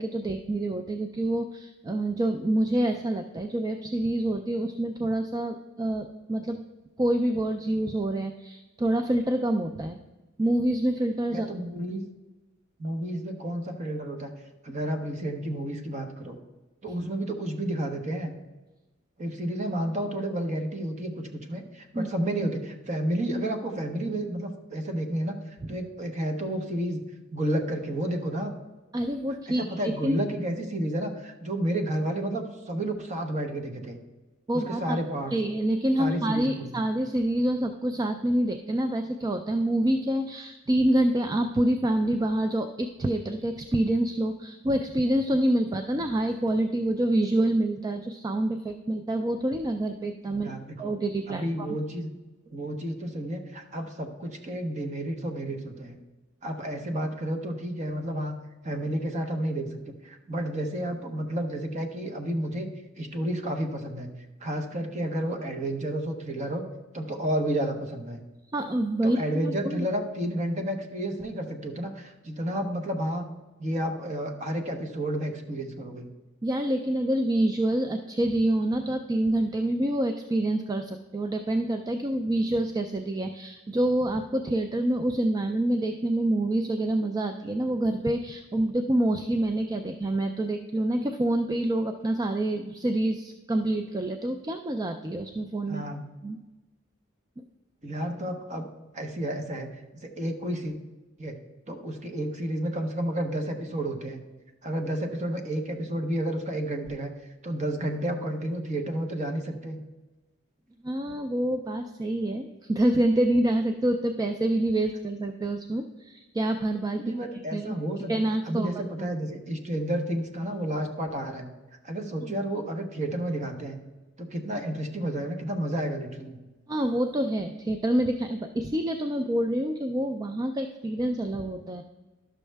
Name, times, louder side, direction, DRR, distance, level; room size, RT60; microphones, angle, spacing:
voice 1, 0.0-6.6 7.0-10.0 10.4-11.5 21.9-22.1 28.9-30.2 34.5-35.0 35.3-51.7 68.5-69.8 76.4-95.9 96.2-96.4 110.8-117.1 117.5-117.8 118.1-118.7 119.0-119.1 122.3-122.4 126.7-131.8, right 1 dB, 20° right, 6 dB, 0.3 m, -27 dB
voice 2, 11.3-12.0 12.8-14.3 14.6-16.4 16.8-18.3 19.2-27.0 27.3-28.5 29.6-34.0 34.5-35.3 36.0-36.8 50.3-50.9 51.3-52.1 52.5-56.0 56.4-58.4 58.6-62.7 63.0-64.1 64.4-66.6 66.9-68.2 69.0-73.3 73.6-76.1 95.7-96.0 97.8-98.6 98.9-99.7 100.0-100.7 101.2-101.3 101.7-104.2 104.6-107.1 107.4-109.8 117.0-118.1 118.5-121.5 121.8-123.8 124.2-126.4, right 1 dB, 35° right, 5 dB, 1.0 m, -31 dB
11.5 x 6.3 x 3.3 m, 1.1 s
head